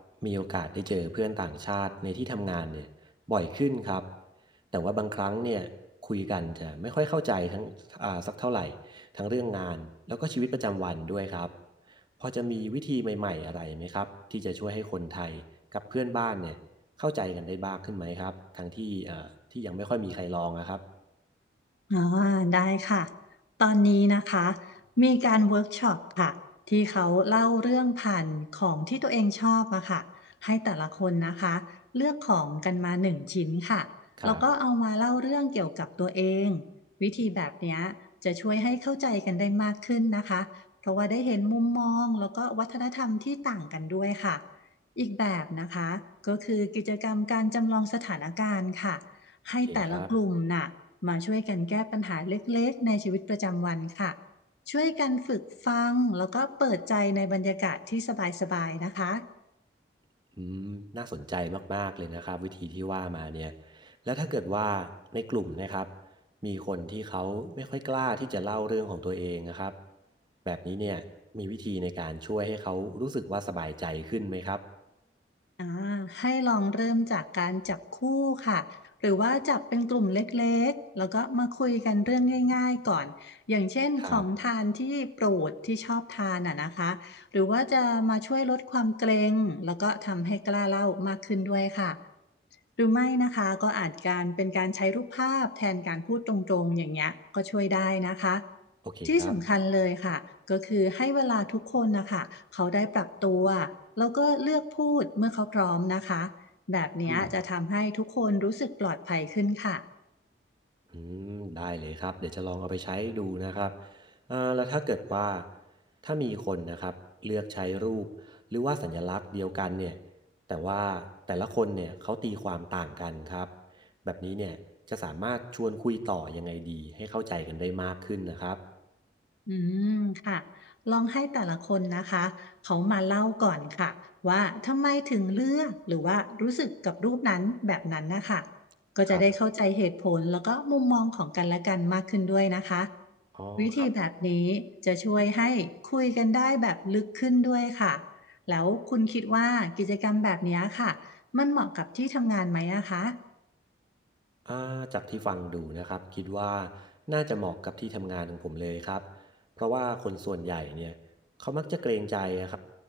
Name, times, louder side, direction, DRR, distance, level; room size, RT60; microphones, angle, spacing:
voice 1, 0.2-2.9 3.3-4.0 4.7-5.7 6.0-11.5 11.9-15.4 15.7-16.6 17.0-20.8 34.2-34.4 49.7-50.1 60.4-65.9 66.4-69.7 70.4-71.0 71.3-74.6 84.0-84.2 98.9-99.3 107.0-107.3 110.9-115.4 116.0-116.9 117.2-120.0 120.5-123.5 123.7-124.6 124.9-128.6 139.1-139.2 143.3-143.9 154.4-159.0 159.6-160.9 161.4-162.6, right 1 dB, 25° right, 10 dB, 1.6 m, -33 dB
voice 2, 21.9-23.1 23.6-24.6 25.0-26.3 26.7-30.0 30.4-31.6 31.9-33.9 34.2-36.6 37.0-37.9 38.2-40.5 40.9-44.4 45.0-49.0 49.5-50.7 51.0-54.1 54.7-59.2 75.6-78.6 79.0-92.0 92.8-98.4 99.0-100.2 100.5-103.7 104.0-106.3 106.7-109.8 129.5-130.4 130.9-133.9 134.2-138.4 139.0-142.9 143.6-148.0 148.5-151.0 151.3-153.2, left 2 dB, 70° left, 14 dB, 1.1 m, -27 dB
27.0 x 15.0 x 8.8 m, 0.91 s
head